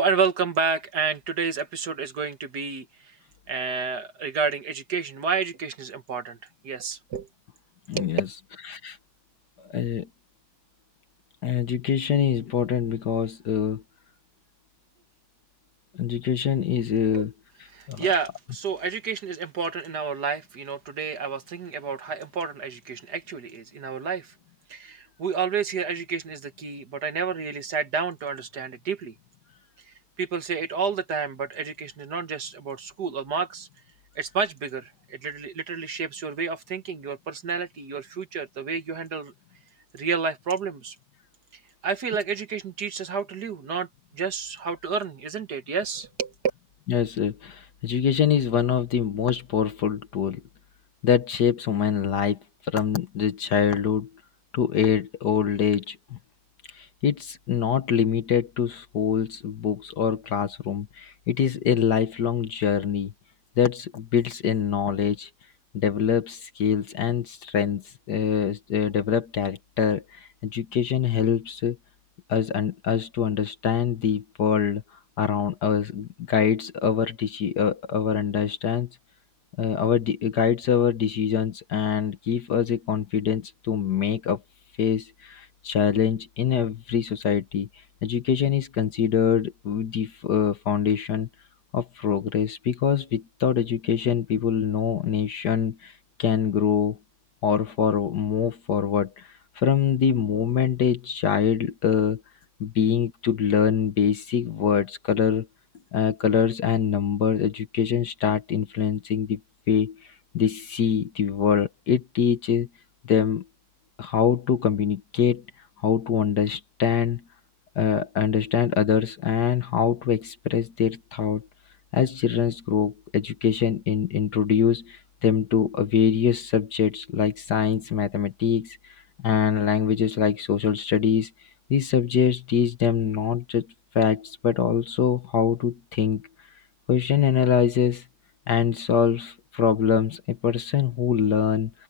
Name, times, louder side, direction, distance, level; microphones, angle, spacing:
voice 1, 0.0-3.2 3.5-6.4 6.6-7.3 8.0-8.1 17.1-17.3 17.7-24.3 24.7-29.1 30.2-33.7 34.2-39.3 39.9-41.0 41.5-43.9 44.1-46.3, right 5 dB, 55° right, 1.8 m, -30 dB
voice 2, 7.9-8.2 8.7-9.0 9.7-10.1 11.4-13.8 16.0-17.3 17.9-18.1 46.9-50.4 51.0-52.4 52.7-54.1 54.5-56.2 56.8-63.1 63.6-65.3 65.7-70.0 70.4-71.8 72.3-74.8 75.2-78.9 79.6-84.4 84.8-87.7 88.0-91.3 91.7-95.9 96.2-97.0 97.4-99.1 99.6-102.2 102.6-105.5 105.9-109.4 109.7-109.9 110.3-112.7 113.0-113.4 114.0-115.4 115.8-117.2 117.8-121.4 121.9-128.8 129.2-131.3 131.7-133.7 133.9-136.2 136.9-138.0 138.5-141.7, left 8 dB, 60° left, 1.5 m, -24 dB
omnidirectional pair, 2.3 m